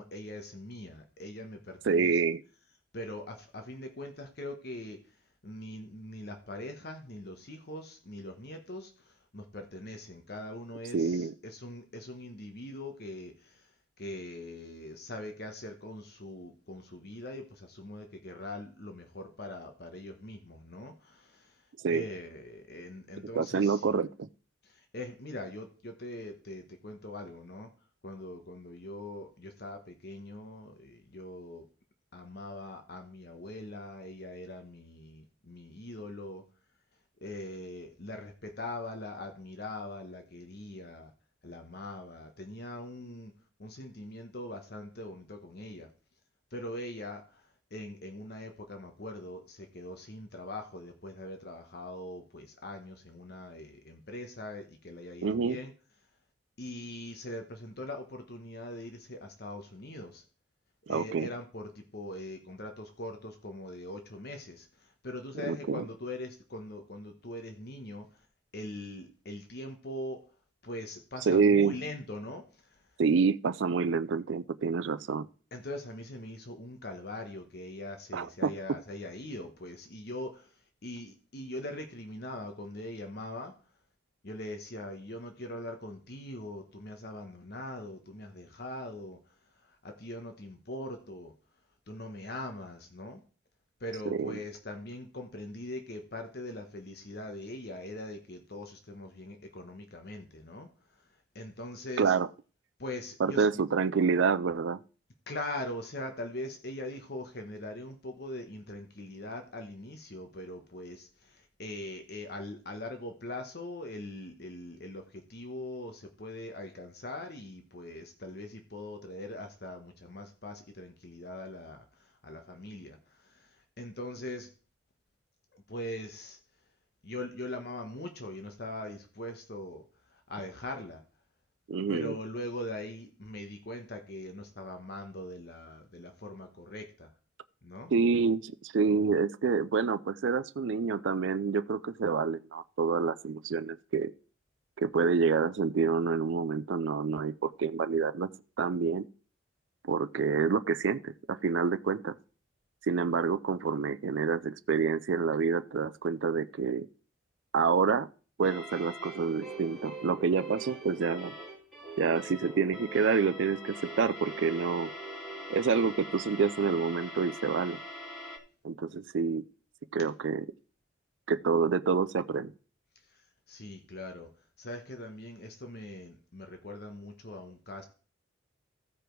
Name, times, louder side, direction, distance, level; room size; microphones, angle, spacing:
voice 1, 0.0-2.2 2.9-5.2 5.4-24.0 24.6-27.7 28.0-31.7 32.1-36.4 37.2-41.1 41.4-43.3 43.6-45.9 46.5-55.7 56.6-60.2 60.9-68.3 68.5-70.2 70.6-72.8 75.5-83.5 84.2-91.3 91.9-93.2 93.8-101.1 101.3-102.1 102.8-103.5 105.3-124.5 125.5-126.4 127.0-129.8 130.1-131.0 131.9-137.1 137.6-137.9 173.1-174.3 174.6-177.9, left 1 dB, 55° left, 1.1 m, -42 dB
voice 2, 1.9-2.4 10.9-11.3 21.8-22.0 23.4-24.3 55.2-55.6 60.9-61.3 65.4-65.8 71.3-71.8 73.0-75.3 78.1-78.5 94.2-94.4 102.0-102.3 103.2-104.8 131.7-132.2 137.9-144.1 144.8-148.3 148.6-149.0 149.9-152.2 152.9-156.9 157.5-158.1 158.4-161.3 162.0-164.9 165.5-167.8 168.6-169.4 169.9-170.4 171.3-172.5, right 5 dB, 75° right, 0.4 m, -28 dB
Creepy walking music, 158.4-168.4, right 1 dB, ahead, 3.0 m, -43 dB
15.0 x 5.1 x 4.6 m
head